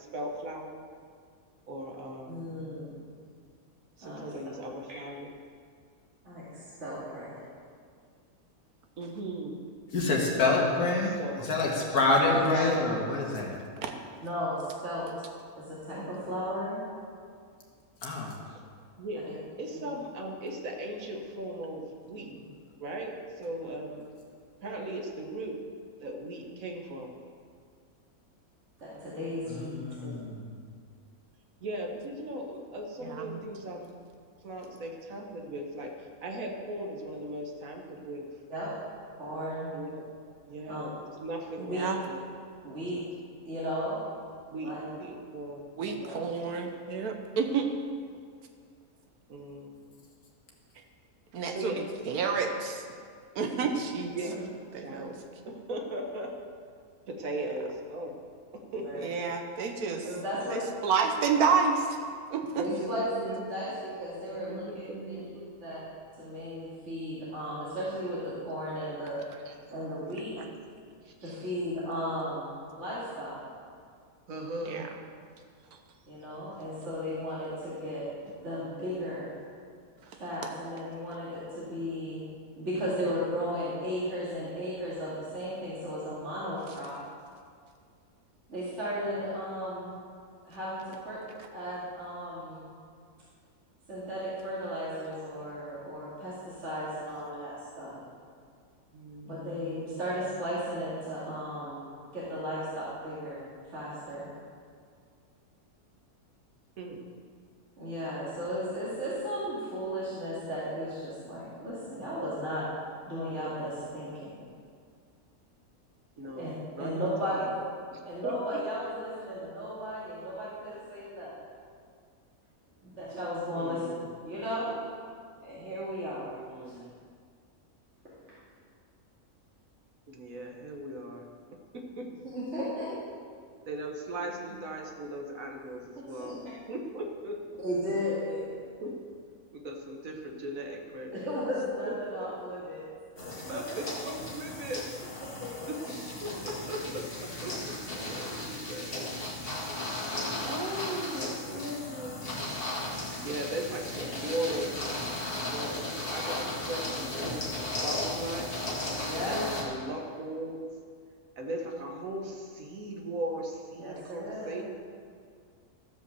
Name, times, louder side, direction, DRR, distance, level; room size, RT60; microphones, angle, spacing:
voice 1, 0.1-0.8 1.7-2.8 4.0-5.3 9.0-9.6 11.2-11.5 18.5-18.6 19.0-22.3 22.8-24.1 24.6-25.6 26.0-27.1 30.0-30.4 31.6-34.0 34.4-38.3 39.7-40.0 40.5-42.2 44.5-46.2 49.3-49.8 51.5-51.9 54.1-54.3 54.8-55.2 55.4-56.3 57.1-58.1 58.5-59.1 62.6-63.5 64.4-65.3 71.0-71.5 74.3-74.9 98.9-99.6 99.8-100.0 106.8-107.1 116.2-117.5 117.9-118.6 123.5-124.0 126.5-127.0 130.1-131.2 131.7-132.1 133.7-136.4 136.7-137.4 138.8-138.9 139.5-141.5 141.9-142.0 143.4-144.8 145.7-145.8 146.2-147.8 148.1-149.1 149.4-150.1 150.4-152.3 153.2-158.5 159.3-160.6 161.4-164.6, right 1 dB, 70° right, 2 dB, 1.7 m, -38 dB
voice 2, 2.3-3.0 4.0-4.2 6.2-7.3 12.3-13.1 14.2-15.1 15.6-16.8 19.7-19.9 22.1-22.2 28.8-30.0 38.5-38.7 39.2-39.7 40.7-40.8 41.7-41.8 42.6-43.0 43.4-44.0 44.6-44.8 45.9-46.2 54.2-54.4 58.7-59.0 60.0-60.6 61.3-61.4 62.5-65.2 65.6-65.9 66.2-69.2 69.7-70.4 71.2-73.4 76.1-78.1 78.4-79.3 80.1-82.2 82.6-87.0 88.5-89.9 90.4-91.2 91.5-92.7 93.9-98.0 99.2-101.8 102.1-104.3 107.8-112.7 113.1-114.4 116.4-117.6 118.1-121.3 122.8-123.9 124.2-124.8 125.4-126.4 126.7-126.8 132.3-133.0 136.1-136.4 137.6-138.8 141.1-142.9 143.1-143.8 145.2-145.7 150.6-150.8 158.9-159.5 163.8-164.6, equal, 50° right, -9 dB, 2.6 m, -35 dB
voice 3, 9.9-11.1 11.4-13.6 18.0-18.4 29.5-30.5, left 3 dB, 85° left, -2 dB, 2.0 m, -27 dB
voice 4, 33.0-33.4 41.6-42.0 45.8-47.7 51.3-51.7 52.1-52.8 53.4-54.1 54.7-55.1 59.0-60.1 60.5-62.0 62.3-62.6 70.4-70.5 74.7-74.9, right 5 dB, 85° right, 4 dB, 1.4 m, -29 dB
sound 1, 143.2-159.6, left 1 dB, 40° left, 2.2 m, -36 dB
13.5 x 5.3 x 7.0 m, 2.1 s
omnidirectional pair, 1.5 m